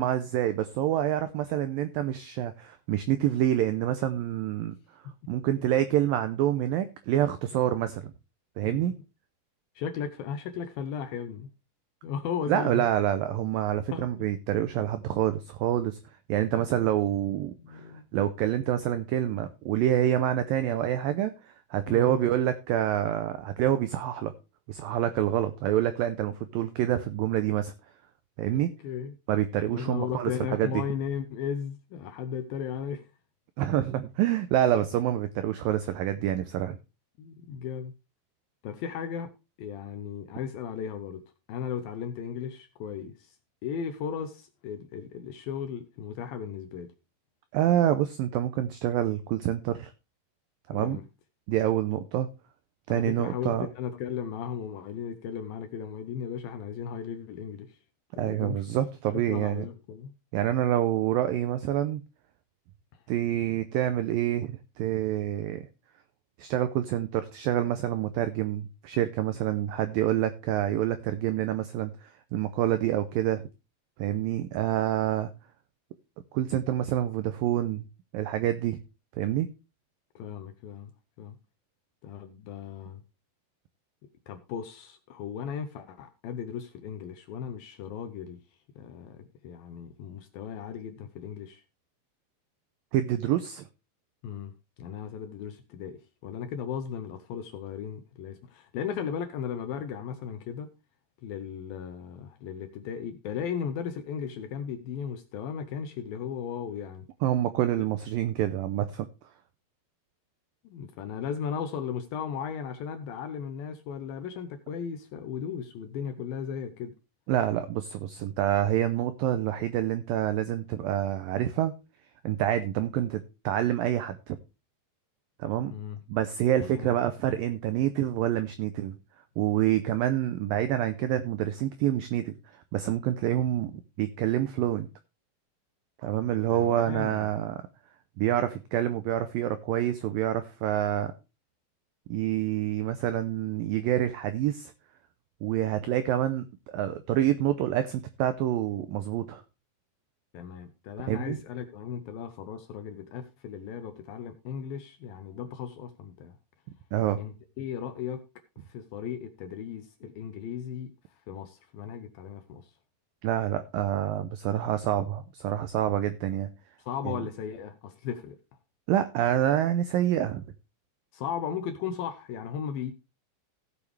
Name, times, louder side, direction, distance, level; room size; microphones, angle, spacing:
voice 1, 0.0-4.8 5.3-8.0 8.6-8.9 12.5-16.0 16.3-17.8 18.1-24.3 24.7-27.7 28.4-28.7 29.3-30.8 33.6-36.8 47.5-49.9 50.7-51.0 51.5-52.3 52.9-53.7 58.2-59.7 60.3-62.0 63.1-65.7 66.4-71.9 72.3-73.4 74.0-75.3 76.3-77.8 78.1-78.8 79.2-79.5 92.9-93.7 107.2-109.1 117.3-121.7 122.2-124.4 125.4-125.7 126.1-129.0 129.4-132.3 132.7-134.9 136.0-137.6 138.2-141.1 142.1-144.7 145.4-149.4 151.1-151.4 156.9-157.2 163.2-166.5 167.1-167.2 168.9-170.4, right 12 dB, 90° right, 2.0 m, -27 dB
voice 2, 9.8-11.5 12.0-12.8 13.9-14.2 17.6-18.0 21.9-22.2 28.5-29.1 29.7-33.1 37.2-37.9 38.6-39.3 39.6-43.4 43.6-46.9 50.7-51.0 52.9-57.8 58.1-58.6 59.1-60.1 80.2-80.9 81.2-81.4 82.0-83.0 84.3-88.4 88.8-89.2 89.4-91.6 94.2-94.5 94.8-100.7 101.2-107.0 110.6-116.9 125.7-126.0 126.6-126.9 136.5-137.3 150.3-156.4 157.2-158.2 158.7-160.9 161.3-162.7 166.8-168.4 171.1-172.9, left 7 dB, 80° left, 2.2 m, -36 dB
16.5 x 7.1 x 3.2 m
omnidirectional pair, 5.0 m